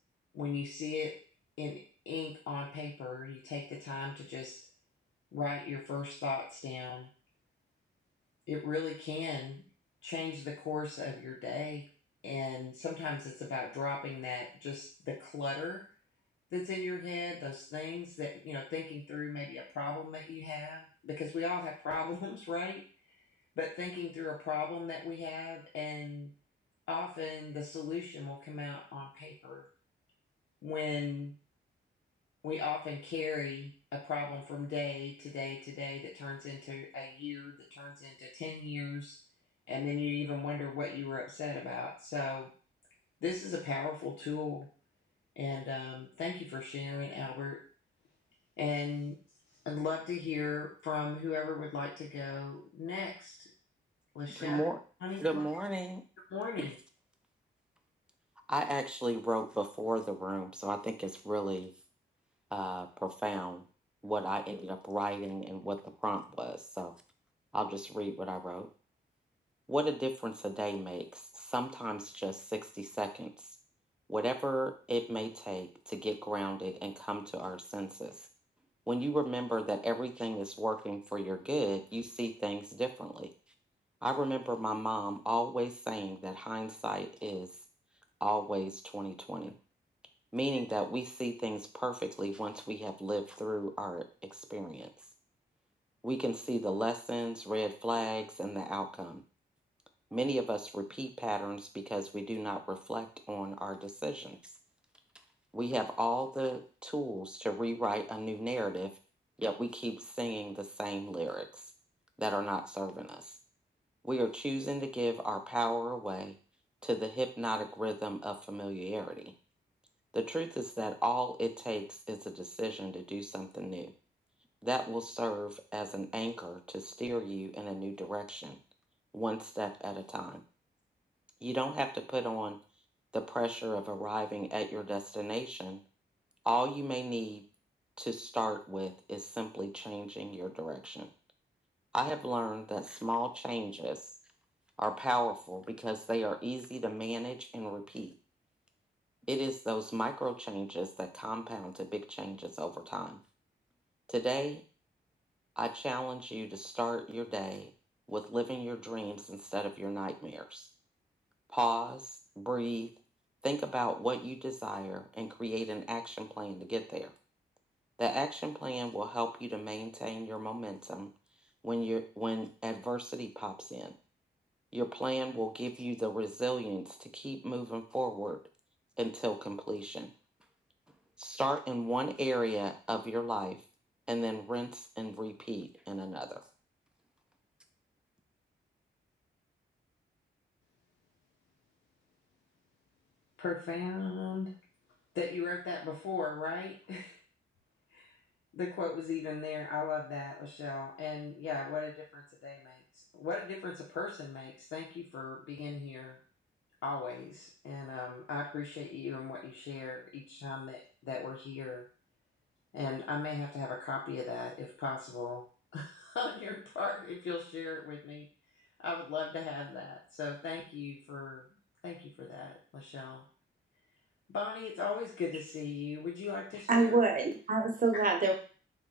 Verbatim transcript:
when you see it in ink on paper, you take the time to just write your first thoughts down. It really can change the course of your day. And sometimes it's about dropping that, just the clutter that's in your head, those things that, you know, thinking through maybe a problem that you have, because we all have problems, right? But thinking through a problem that we have, and often the solution will come out on paper when we often carry a problem from day to day to day that turns into a year, that turns into ten years, and then you even wonder what you were upset about. So this is a powerful tool, and um, thank you for sharing, Albert. And I'd love to hear from whoever would like to go next. Good, mor- Good morning. Good morning. I actually wrote before the room, so I think it's really uh, profound what I ended up writing and what the prompt was. So I'll just read what I wrote. What a difference a day makes, sometimes just sixty seconds. Whatever it may take to get grounded and come to our senses. When you remember that everything is working for your good, you see things differently. I remember my mom always saying that hindsight is always twenty twenty, meaning that we see things perfectly once we have lived through our experience. We can see the lessons, red flags, and the outcome. Many of us repeat patterns because we do not reflect on our decisions. We have all the tools to rewrite a new narrative, yet we keep singing the same lyrics that are not serving us. We are choosing to give our power away to the hypnotic rhythm of familiarity. The truth is that all it takes is a decision to do something new. That will serve as an anchor to steer you in a new direction, one step at a time. You don't have to put on the pressure of arriving at your destination. All you may need to start with is simply changing your direction. I have learned that small changes are powerful because they are easy to manage and repeat. It is those micro changes that compound to big changes over time. Today, I challenge you to start your day with living your dreams instead of your nightmares. Pause, breathe, think about what you desire, and create an action plan to get there. The action plan will help you to maintain your momentum when you're, when adversity pops in. Your plan will give you the resilience to keep moving forward until completion. Start in one area of your life and then rinse and repeat in another. Profound. That you wrote that before, right? The quote was even there. I love that, Michelle. And yeah, what a difference a day makes. What a difference a person makes. Thank you for being here always. And um, I appreciate you and what you share each time that, that we're here. And I may have to have a copy of that if possible on your part, if you'll share it with me. I would love to have that. So thank you for thank you for that, Michelle. Bonnie, it's always good to see you. Would you like to share? I would. I was so glad that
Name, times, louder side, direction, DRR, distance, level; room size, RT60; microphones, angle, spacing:
voice 1, 0.3-1.2 1.6-4.6 5.3-7.1 8.5-9.6 10.0-11.9 12.2-15.8 16.5-22.8 23.6-26.3 26.9-29.6 30.6-31.3 32.4-39.2 39.7-42.5 43.2-44.7 45.4-47.6 48.6-49.2 49.6-53.5 54.1-54.7 55.0-55.4 56.3-56.8 193.4-194.5 195.1-197.2 197.9-198.1 198.5-206.2 206.8-211.8 212.7-215.5 215.7-218.3 218.8-221.4 221.8-223.2 224.3-227.0 228.3-228.4, left 5 dB, 90° left, -1 dB, 0.6 m, -38 dB
voice 2, 54.4-54.8 55.2-56.0 56.6-56.7 58.5-61.7 62.5-63.7 64.0-66.9 67.5-68.7 69.7-73.3 74.1-78.2 78.9-83.3 84.0-87.5 88.2-89.5 90.3-94.9 96.0-99.2 100.1-104.4 105.5-108.9 109.4-111.6 112.2-113.3 114.0-116.4 116.8-119.3 120.1-123.9 124.6-128.6 129.1-130.4 131.4-132.6 133.1-135.8 136.4-137.4 138.0-141.1 141.9-144.0 144.8-148.1 149.3-153.2 154.1-154.6 155.6-157.7 158.1-160.7 161.5-162.9 163.4-167.1 168.0-171.1 171.6-173.9 174.7-178.4 179.0-180.1 181.2-183.6 184.1-186.4, equal, 5° right, 6 dB, 0.5 m, -35 dB
voice 3, 226.7-228.3, right 3 dB, 45° right, 3 dB, 0.7 m, -27 dB
3.8 x 2.0 x 3.7 m, 0.38 s
cardioid pair, 65°, 19 cm